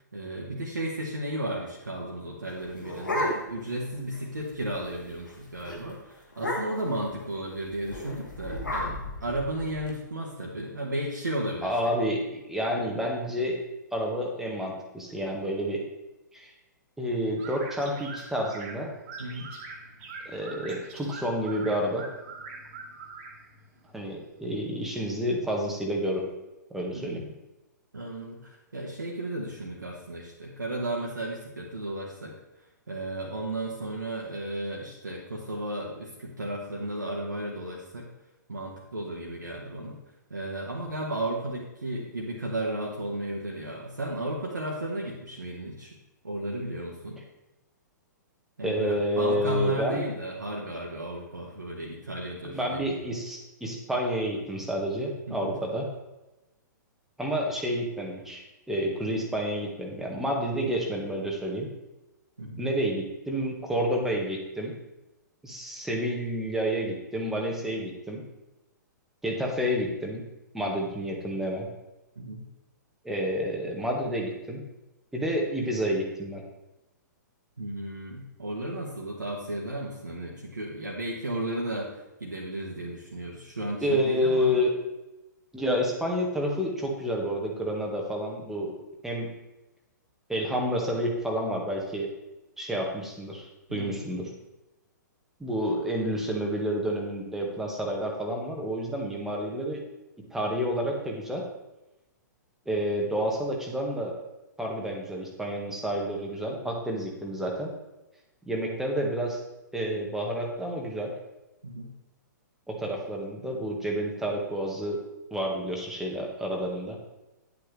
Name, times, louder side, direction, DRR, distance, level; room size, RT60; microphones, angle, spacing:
voice 1, 0.0-8.9 9.2-11.8 12.7-12.8 19.2-19.5 26.9-27.3 27.9-32.3 32.9-38.1 38.5-40.0 40.3-46.0 46.2-47.2 48.6-53.1 55.3-55.6 62.4-62.7 72.1-72.5 77.6-84.5 93.7-94.0 111.6-111.9, right 1 dB, 75° right, -3 dB, 1.6 m, -34 dB
sound 1, 2.5-3.8 4.1-4.2 4.5-4.8 5.1-5.3 5.7-5.8 6.3-7.0 7.8-9.9, left 1 dB, 75° left, 2.1 m, -33 dB
voice 2, 11.6-13.6 13.9-15.9 16.3-16.5 17.0-18.9 20.3-22.0 23.9-26.2 26.7-27.2 48.6-50.1 52.4-55.9 57.2-61.7 62.6-64.7 65.4-68.2 69.2-70.2 70.5-71.7 73.0-74.6 75.1-76.4 83.8-84.7 85.5-89.3 90.3-92.1 92.6-94.3 95.4-99.8 100.3-101.4 102.7-104.1 104.6-107.7 108.5-109.4 109.7-111.1 112.7-115.0 115.3-117.0, equal, 5° right, -1 dB, 1.7 m, -29 dB
sound 2, 17.4-25.8, right 3 dB, 35° right, 2.0 m, -44 dB
10.5 x 8.4 x 3.4 m, 1.0 s
figure-of-eight pair, 115°, 10 cm